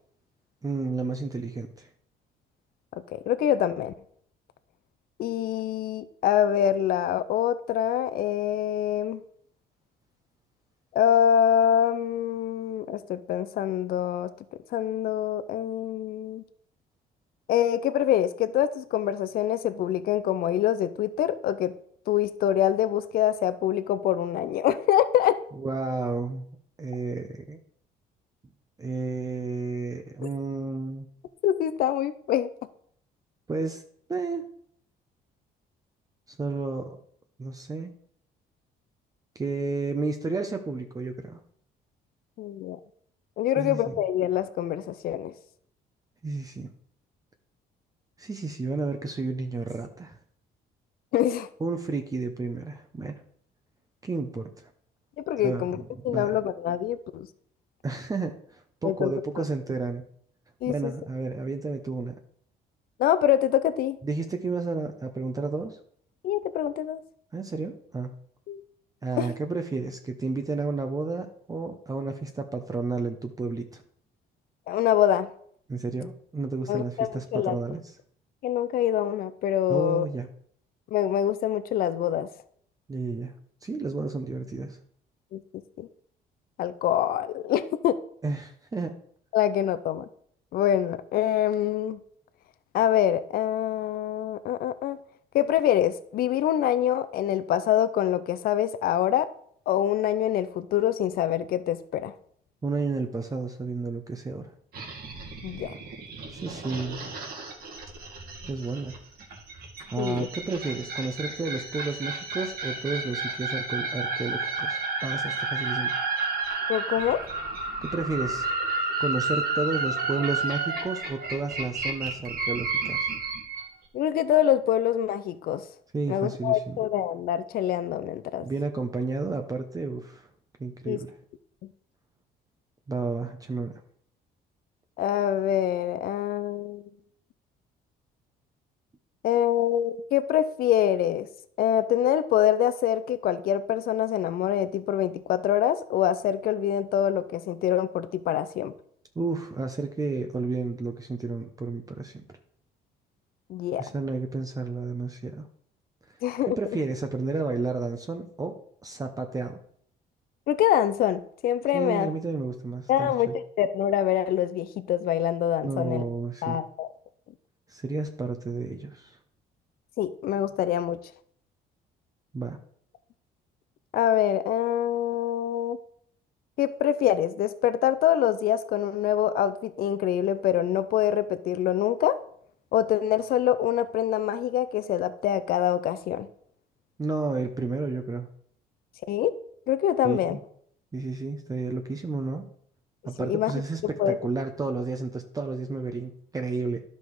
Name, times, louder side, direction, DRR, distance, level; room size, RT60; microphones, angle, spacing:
voice 1, 0.6-1.9 25.6-26.5 26.8-27.6 28.8-31.1 33.5-33.8 34.1-34.4 36.3-37.0 37.4-37.9 39.3-41.4 43.6-43.9 46.2-46.7 48.2-50.2 51.6-53.1 54.0-54.7 55.4-56.3 57.8-60.0 60.7-62.1 64.0-65.8 67.3-68.1 69.0-73.8 75.7-77.9 79.7-80.3 82.9-83.3 83.6-84.8 88.2-88.9 102.6-104.5 106.3-107.0 108.5-109.0 109.9-115.9 117.8-118.5 119.0-123.1 125.9-126.8 128.4-130.3 130.6-131.1 132.9-133.7 149.2-152.2 153.8-155.5 156.1-156.2 156.4-158.5 158.8-159.6 161.7-163.3 165.6-166.6 167.7-169.2 172.3-172.6 187.0-188.3 190.0-190.4 190.9-192.4 193.0-193.8 194.1-196.8, right 3 dB, 20° right, 5 dB, 0.8 m, -31 dB
voice 2, 3.1-3.9 5.2-9.2 10.9-14.3 14.7-16.4 17.5-21.7 22.1-25.4 31.4-32.5 42.4-42.8 43.4-45.3 51.1-51.5 55.3-57.3 58.8-59.1 60.6-60.9 63.0-64.0 66.2-67.0 68.5-68.6 69.2-69.3 74.7-75.3 76.7-77.6 78.4-80.1 80.9-82.3 85.3-85.4 85.8-85.9 86.6-88.0 89.3-90.1 90.5-92.0 92.7-95.0 95.3-99.3 99.7-102.1 105.4-105.7 110.0-110.3 116.7-117.2 123.9-125.7 126.1-128.5 130.9-131.0 131.6-131.7 135.0-136.8 139.2-141.3 141.6-148.7 153.5-153.8 156.2-156.5 160.5-162.1 162.9-166.0 166.4-166.9 170.0-171.0 173.9-175.8 176.6-182.2 182.7-186.3 189.1-189.3 189.7-190.4 193.3-193.5 194.0-194.2, left 11 dB, 65° left, 12 dB, 0.6 m, -25 dB
sound 1, 104.7-123.7, right 3 dB, 60° right, 2.2 m, -31 dB
11.0 x 5.4 x 4.7 m, 0.63 s
cardioid pair, 110°, 17 cm